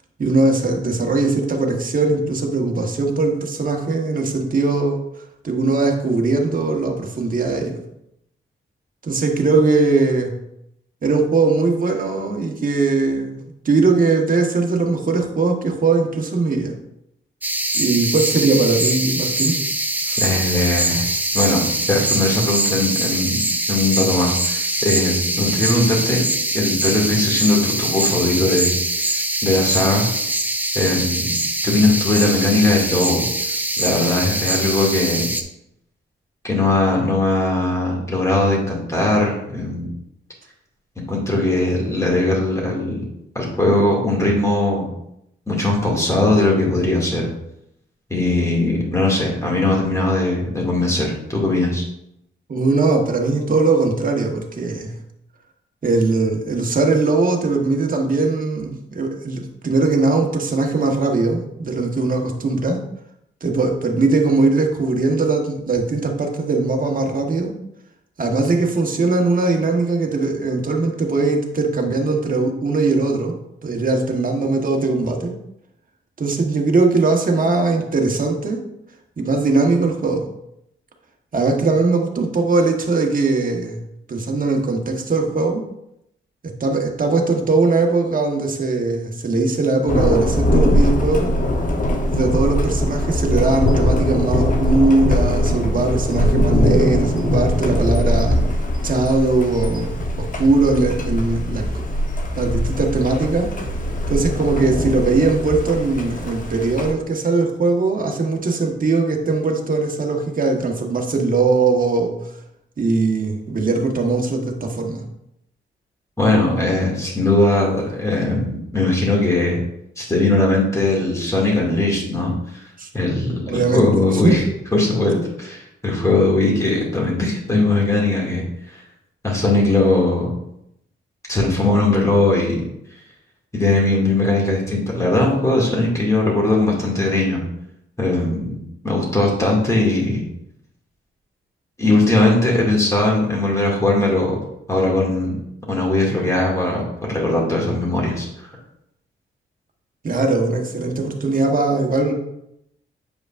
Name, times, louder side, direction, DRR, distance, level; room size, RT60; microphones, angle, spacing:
voice 1, 0.2-5.0 5.4-7.8 9.0-10.3 11.0-16.8 17.7-19.6 20.1-20.2 52.5-54.9 55.8-62.8 63.4-67.5 68.2-73.4 73.6-75.3 76.2-78.6 79.2-80.3 81.3-83.8 84.1-85.6 86.4-91.3 92.1-98.4 98.8-101.6 102.4-103.5 104.1-112.1 112.8-115.0 122.8-122.9 123.5-124.4 150.0-152.1, right 3 dB, 40° right, 2 dB, 1.2 m, -20 dB
sound 1, 17.4-35.4, right 1 dB, 10° right, 0.6 m, -22 dB
voice 2, 20.2-21.0 21.3-23.4 23.7-28.7 29.4-30.0 30.7-31.3 31.6-33.2 33.8-35.3 36.4-39.9 41.0-43.0 43.4-44.9 45.5-47.3 48.1-51.8 116.2-119.6 120.0-122.6 122.9-124.4 124.7-128.4 128.7-128.8 129.2-130.3 131.3-132.6 133.5-137.4 138.0-138.6 138.8-140.2 141.8-144.4 144.7-145.4 145.7-148.5, left 2 dB, 15° left, -2 dB, 2.2 m, -19 dB
Thunder, 89.9-106.9, left 1 dB, 40° left, 1.0 m, -21 dB
7.9 x 5.0 x 2.5 m, 0.79 s
cardioid pair, 80°, 21 cm